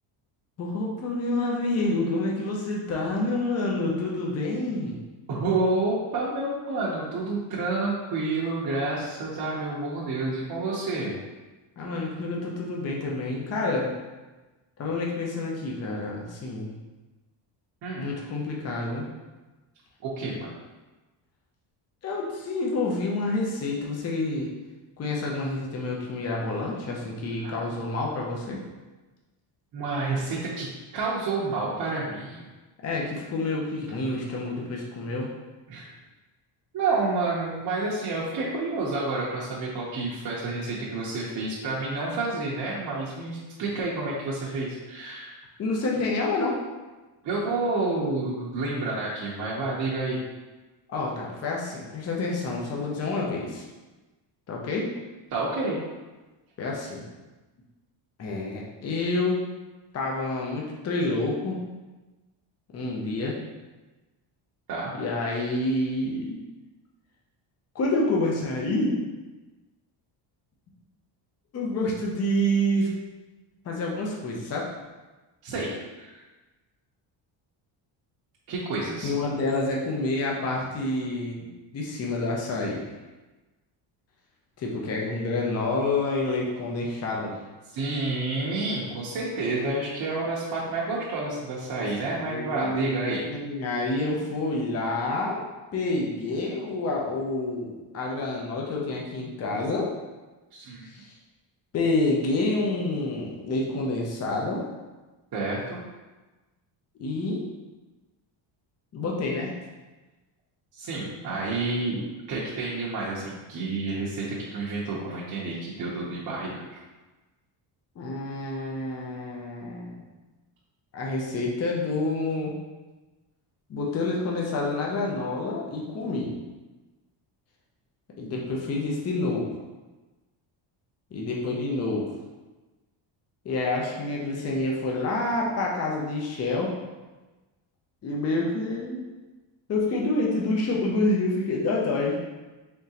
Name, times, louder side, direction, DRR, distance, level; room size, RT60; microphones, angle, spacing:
voice 1, 0.6-5.0 11.8-13.9 14.8-16.7 18.0-19.1 22.0-24.5 25.0-28.6 32.8-35.3 45.6-46.6 50.9-53.6 54.5-54.9 56.6-57.0 58.2-59.4 59.9-61.6 62.7-63.4 64.9-66.4 67.7-69.0 71.5-72.9 73.6-74.6 79.0-81.5 81.7-82.8 84.6-87.3 92.0-95.4 95.7-99.9 100.9-101.1 101.7-104.6 107.0-107.4 108.9-109.5 118.0-120.0 120.9-122.5 123.7-126.4 128.2-129.5 131.1-132.1 133.4-136.7 138.0-139.0 139.7-142.2, left 2 dB, 30° left, -2 dB, 0.6 m, -28 dB
voice 2, 5.3-11.1 17.8-18.1 20.0-20.5 27.4-27.5 29.7-30.7 30.9-32.5 34.1-34.2 35.7-35.9 36.7-45.4 47.2-50.2 55.3-55.8 64.7-64.9 75.4-76.2 78.5-79.1 87.7-93.2 100.5-100.9 105.3-105.8 110.7-112.0 112.3-116.8, right 3 dB, 50° right, -6 dB, 0.8 m, -29 dB
3.6 x 3.6 x 2.8 m, 1.2 s
cardioid pair, 145°, 49 cm